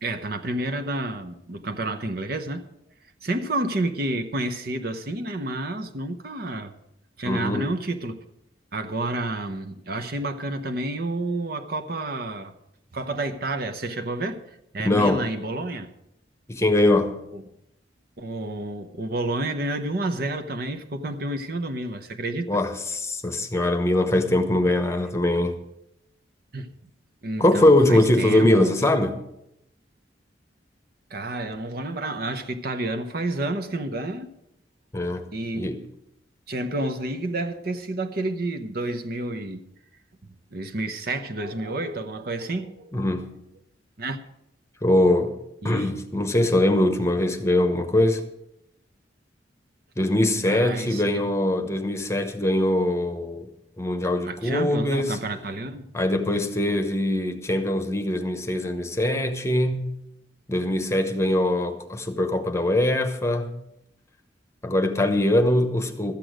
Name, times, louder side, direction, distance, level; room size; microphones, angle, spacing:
voice 1, 0.0-2.7 3.2-6.7 7.2-8.2 8.7-12.5 12.9-14.4 14.7-15.9 17.3-17.4 18.2-22.6 26.5-26.7 27.2-28.9 31.1-34.3 35.3-35.7 36.5-39.7 40.2-43.0 44.0-44.2 45.6-45.9 50.3-51.2 54.2-55.9, right 2 dB, 55° right, 0.9 m, -30 dB
voice 2, 7.2-7.7 14.8-15.3 16.5-17.3 22.5-25.6 27.4-29.2 34.9-35.3 35.5-35.8 42.9-43.4 44.8-45.4 45.6-48.2 50.0-53.5 53.8-55.2 55.9-59.9 60.5-63.5 64.6-66.1, left 1 dB, 15° left, 0.9 m, -22 dB
13.5 x 8.4 x 6.3 m
head